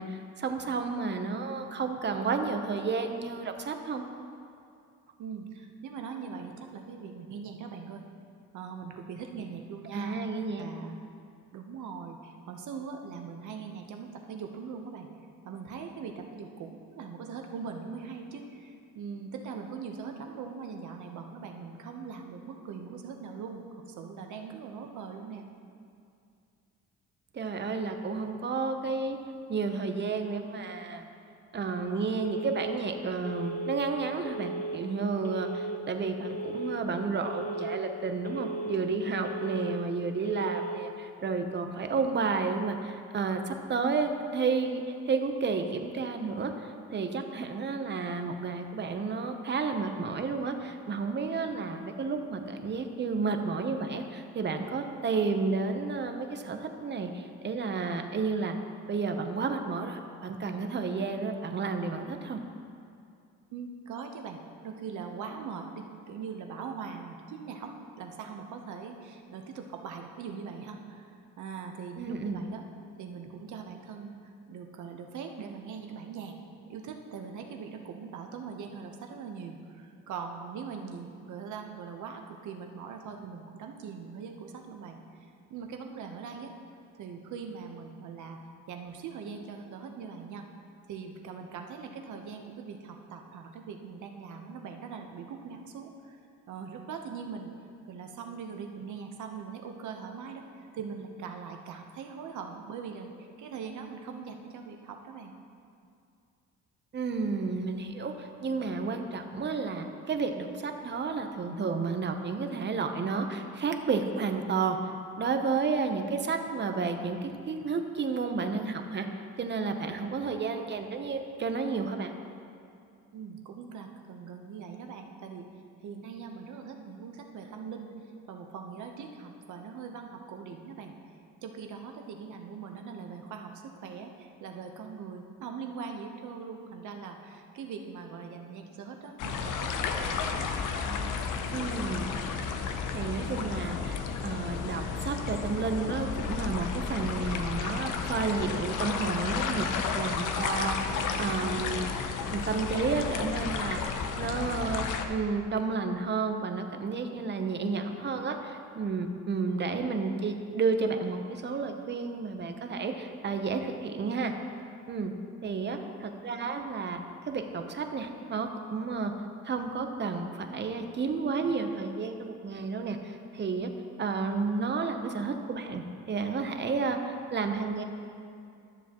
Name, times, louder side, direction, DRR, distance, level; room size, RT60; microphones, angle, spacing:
voice 1, 0.0-4.0 9.9-10.6 27.3-29.2 29.5-31.1 31.5-58.6 58.9-62.4 72.0-72.4 106.9-114.8 115.2-119.1 119.4-122.1 141.5-142.1 142.9-149.7 149.9-151.9 152.3-164.3 164.9-165.1 165.4-167.0 167.3-169.1 169.4-173.7 174.0-177.8, right 4 dB, 35° right, 6 dB, 0.8 m, -31 dB
voice 2, 5.2-8.0 8.5-10.2 10.6-11.1 11.5-15.1 15.4-25.5 63.5-72.6 73.0-76.3 76.7-85.0 85.5-86.5 87.0-88.4 88.7-90.5 90.9-96.2 96.5-97.5 97.9-103.1 103.4-105.4 123.1-125.5 125.8-127.9 128.3-130.9 131.4-140.5 140.8-141.3 150.7-151.3 165.4-165.9, right 6 dB, 75° right, 4 dB, 0.9 m, -41 dB
Telephone, 32.2-32.8 33.2-33.8 34.2-34.8 35.2-35.8 36.2-36.8 37.2-37.8 38.2-38.8 39.2-39.8 40.2-40.8, right 2 dB, 30° left, 0.9 m, -35 dB
sound 1, 139.2-155.1, left 5 dB, 85° left, 0.7 m, -32 dB
12.5 x 7.1 x 3.0 m, 2.4 s
cardioid pair, 90°, 30 cm